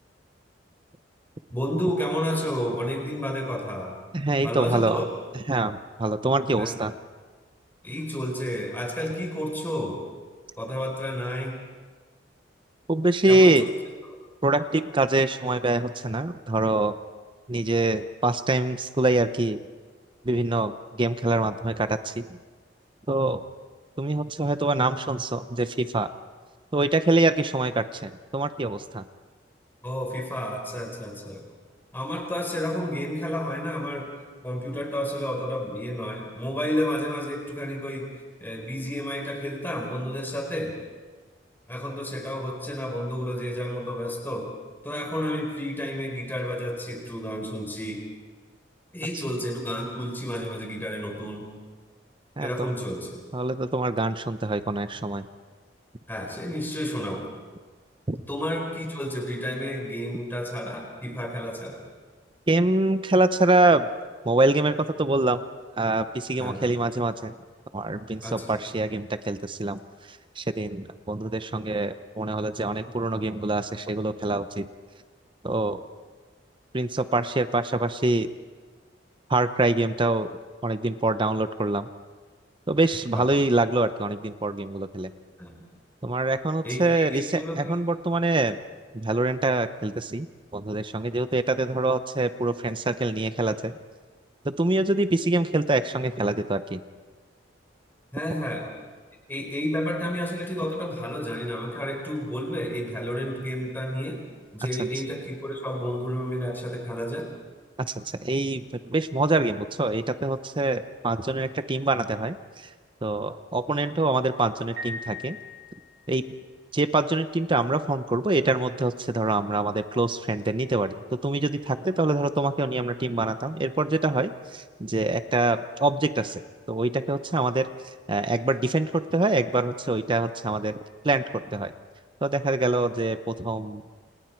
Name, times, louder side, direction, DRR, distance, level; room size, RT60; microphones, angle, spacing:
voice 1, 1.5-4.0 4.4-5.1 6.6-6.7 7.8-10.0 10.6-11.6 13.3-13.6 29.8-31.4 31.9-34.1 34.4-38.1 38.4-40.8 41.7-44.5 44.8-48.0 48.9-51.5 52.4-53.2 56.1-57.3 58.3-61.8 66.4-66.7 68.2-68.6 83.1-83.3 85.4-85.7 86.6-87.7 98.1-98.7 99.3-104.2 104.5-107.3, equal, 10° left, 1 dB, 4.5 m, -31 dB
voice 2, 4.1-5.0 5.5-6.9 12.9-13.7 14.4-16.9 17.5-19.6 20.2-20.7 21.0-22.2 23.1-23.4 24.0-26.1 26.7-29.0 52.4-52.7 53.3-55.3 58.1-58.2 62.5-63.9 64.2-65.4 65.8-67.3 67.7-69.8 70.4-74.7 75.4-75.8 76.7-78.3 79.3-80.3 80.6-81.9 82.7-85.1 86.0-88.6 88.9-90.3 90.5-93.8 94.4-96.8 104.8-104.9 107.9-112.7 113.0-115.4 116.1-116.2 116.7-120.9 121.2-126.4 126.7-127.7 128.1-130.7 131.0-131.2 131.5-131.7 132.2-133.8, right 2 dB, 25° right, 11 dB, 0.8 m, -25 dB
Piano, 114.8-116.2, left 1 dB, 85° right, 7.7 m, -38 dB
29.5 x 28.5 x 4.6 m, 1.4 s
head